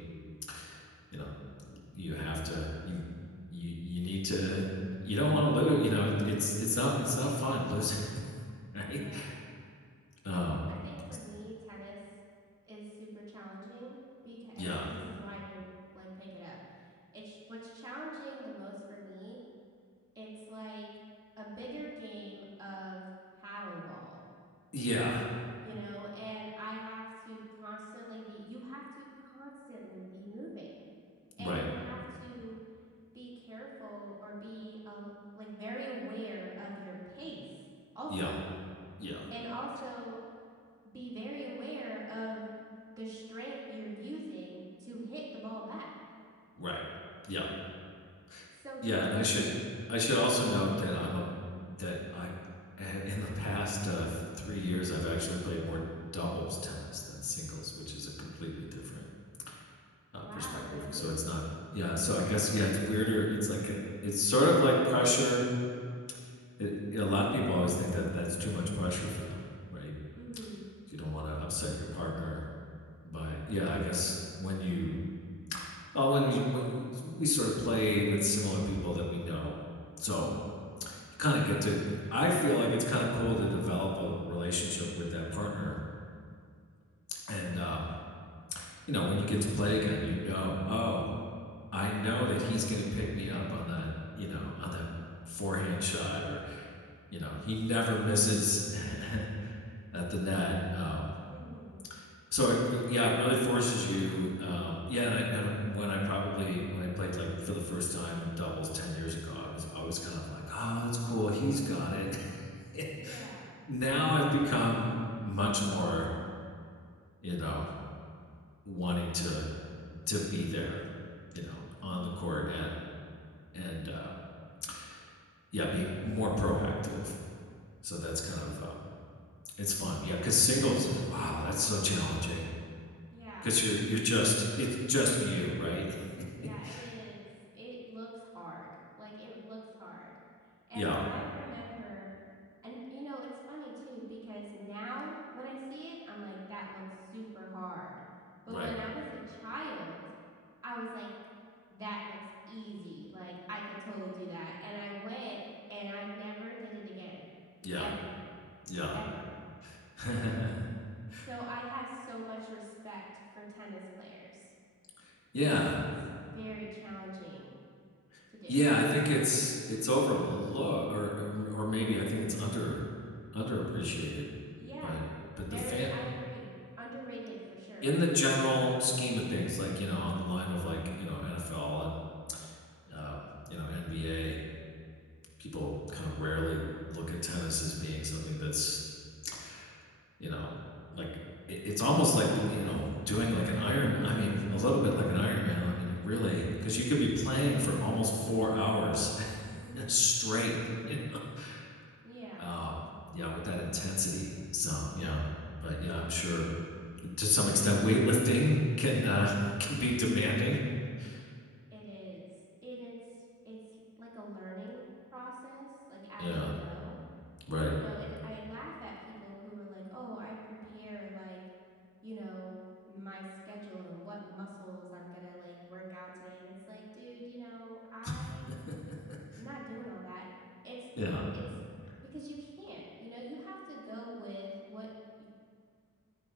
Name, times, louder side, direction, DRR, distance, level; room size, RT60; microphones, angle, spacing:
voice 1, 0.5-0.8 1.1-1.3 1.6-3.0 3.5-4.7 5.0-8.0 8.7-9.3 10.2-10.7 14.6-14.9 24.7-25.3 31.4-31.6 38.1-38.3 39.0-39.2 46.6-46.8 47.3-47.5 48.3-48.5 48.8-49.5 49.9-51.3 51.8-52.3 52.8-55.9 56.1-59.1 59.5-59.6 60.1-61.4 61.7-63.8 64.0-65.4 66.6-69.9 71.0-72.4 73.0-75.0 75.5-79.6 80.0-80.3 80.9-85.8 87.3-87.9 88.5-91.1 91.7-94.8 95.3-96.7 97.1-99.6 99.9-101.1 101.9-102.0 102.3-113.3 113.7-114.9 115.2-116.1 117.2-117.7 118.6-119.5 120.1-120.8 121.3-122.8 123.5-124.1 124.7-125.0 125.5-127.2 127.8-128.8 129.6-132.5 133.4-135.9 136.6-136.9 140.7-141.0 148.5-148.7 157.6-157.9 158.7-159.0 159.6-160.7 161.1-161.3 165.3-165.8 168.1-168.2 168.5-172.8 173.3-174.4 174.8-175.0 175.4-175.9 177.8-182.0 182.3-182.5 182.9-184.4 185.4-188.8 189.3-189.8 190.2-190.5 190.9-191.1 191.5-199.4 199.7-200.6 200.9-201.7 202.4-202.7 203.1-205.2 205.6-206.5 207.0-210.6 211.0-211.2 216.2-216.5 217.5-217.8 228.0-228.1 228.7-228.9 231.0-231.2, left 1 dB, 75° left, -3 dB, 1.7 m, -31 dB
voice 2, 8.9-9.4 10.7-12.0 12.6-14.0 14.2-15.6 15.9-19.4 20.2-20.9 21.4-23.0 23.4-24.2 25.6-30.9 31.4-32.6 33.1-37.5 37.9-38.4 39.3-40.2 40.8-42.5 42.9-45.9 48.5-49.4 60.2-61.2 70.2-70.7 80.1-80.6 101.3-101.8 113.0-113.6 121.8-122.3 133.1-133.6 136.4-138.7 139.0-140.1 140.7-142.1 142.6-148.0 148.5-150.0 150.6-151.1 151.7-152.2 152.5-155.4 155.7-157.3 157.8-158.2 158.9-159.4 161.3-164.4 165.3-165.9 166.2-167.6 168.3-168.7 174.6-175.0 175.4-177.9 199.5-200.1 202.0-202.6 211.7-212.3 212.6-213.0 213.4-217.0 217.7-221.4 222.0-222.6 222.9-228.5 229.4-230.3 230.6-230.9 231.3-231.5 232.0-234.9 235.2-235.3, right 1 dB, 15° right, -6 dB, 2.0 m, -44 dB
14.0 x 9.9 x 2.4 m, 2.1 s
head